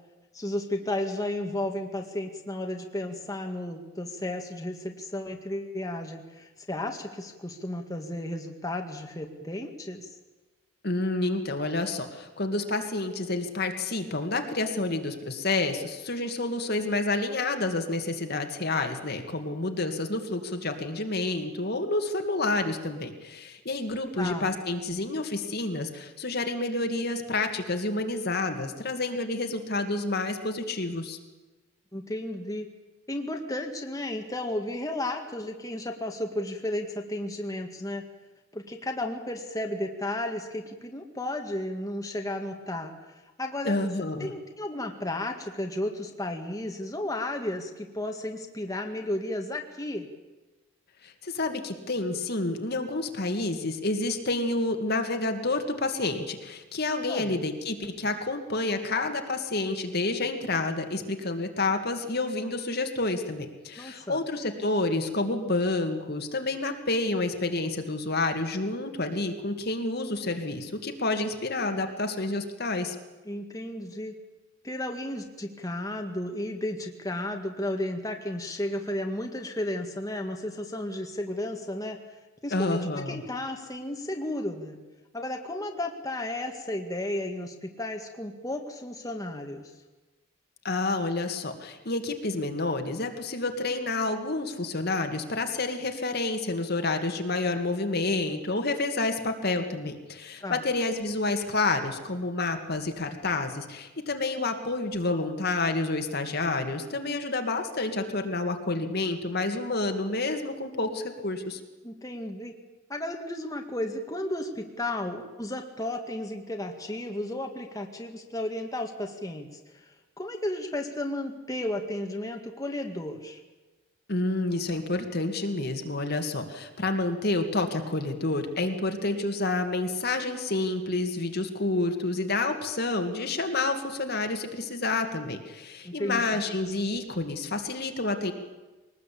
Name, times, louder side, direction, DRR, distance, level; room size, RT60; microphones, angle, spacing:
voice 1, 0.3-10.1 24.2-24.5 31.9-32.7 33.1-38.0 38.5-42.9 43.4-43.8 44.2-50.1 57.1-57.4 63.8-64.2 73.3-74.1 74.6-82.0 82.4-84.8 85.1-89.6 100.4-100.6 111.8-112.5 112.9-119.5 119.7-119.9 120.2-123.4 135.8-136.4, left 1 dB, 15° left, 3 dB, 2.0 m, -33 dB
voice 2, 10.8-31.2 43.6-44.3 51.0-73.0 82.5-83.2 90.6-111.6 124.1-138.3, left 2 dB, 50° left, 5 dB, 2.2 m, -29 dB
22.5 x 19.5 x 8.5 m, 1.2 s
head